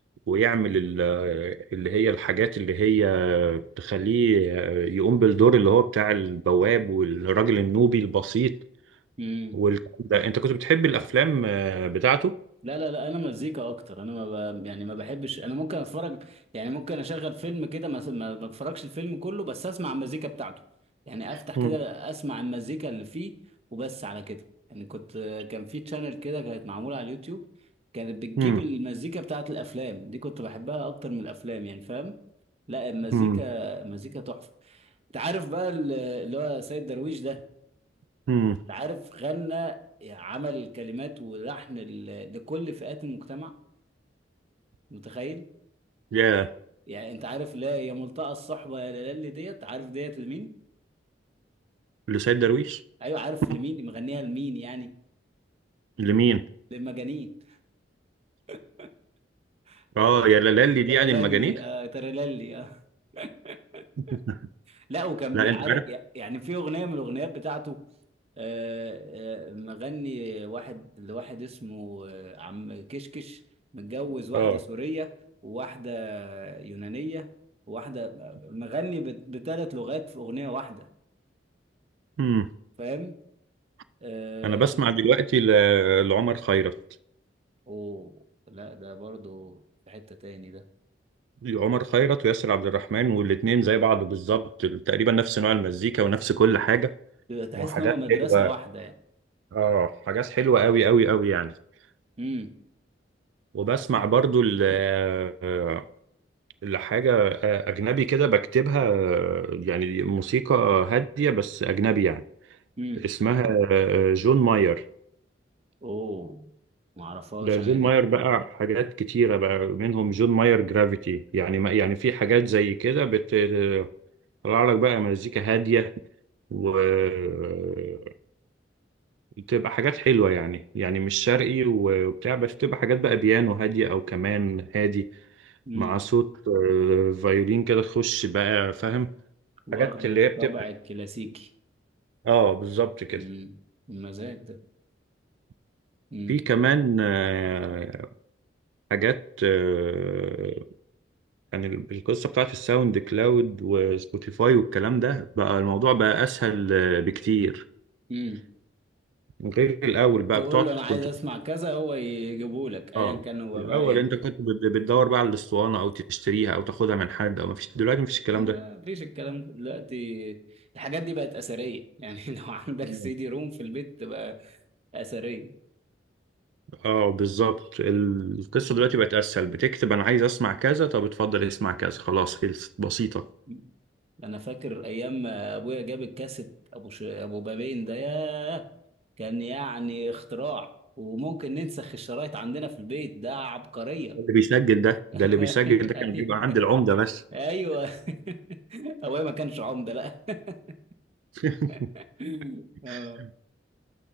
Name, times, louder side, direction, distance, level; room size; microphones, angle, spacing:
voice 1, 0.3-8.6 9.5-9.8 10.1-12.4 21.6-21.8 28.4-28.6 33.1-33.4 38.3-38.6 46.1-46.5 52.1-52.8 56.0-56.4 60.0-61.5 64.1-64.4 65.3-65.8 74.3-74.6 82.2-82.5 84.4-86.7 91.4-96.9 97.6-98.5 99.5-101.5 103.5-105.8 106.6-112.2 113.0-114.8 117.4-123.9 124.4-125.9 126.5-128.0 129.5-135.1 135.7-139.1 139.7-140.5 142.2-143.2 146.3-148.1 148.9-150.6 151.5-157.6 159.4-161.0 163.0-163.2 163.5-168.6 172.9-173.1 176.8-183.2 194.2-197.2 201.4-201.9 202.9-203.3, right 7 dB, 90° right, 0.3 m, -23 dB
voice 2, 9.2-9.6 12.6-20.6 21.1-23.3 23.7-24.4 24.7-27.4 27.9-32.1 32.7-34.4 34.7-37.4 38.7-43.5 44.9-45.4 46.9-50.5 53.0-54.9 56.7-57.3 58.5-58.9 59.7-59.8 60.1-60.3 60.8-62.8 63.1-64.2 64.7-67.8 68.4-73.4 73.7-75.1 75.4-77.3 77.7-80.9 82.8-83.1 84.0-84.7 87.7-88.1 88.5-90.6 97.3-98.9 102.2-102.5 112.8-113.0 115.8-116.5 117.0-117.9 135.7-135.9 139.7-141.5 143.2-143.5 143.9-144.6 146.1-146.4 158.1-158.4 160.3-164.0 168.3-170.4 170.7-174.6 174.9-175.5 183.5-183.6 184.2-186.5 186.7-188.6 189.2-190.7 191.0-194.2 195.1-196.4 197.3-198.4 198.7-200.4 201.7-203.3, right 2 dB, 35° right, 0.7 m, -34 dB
12.0 x 6.2 x 3.7 m
head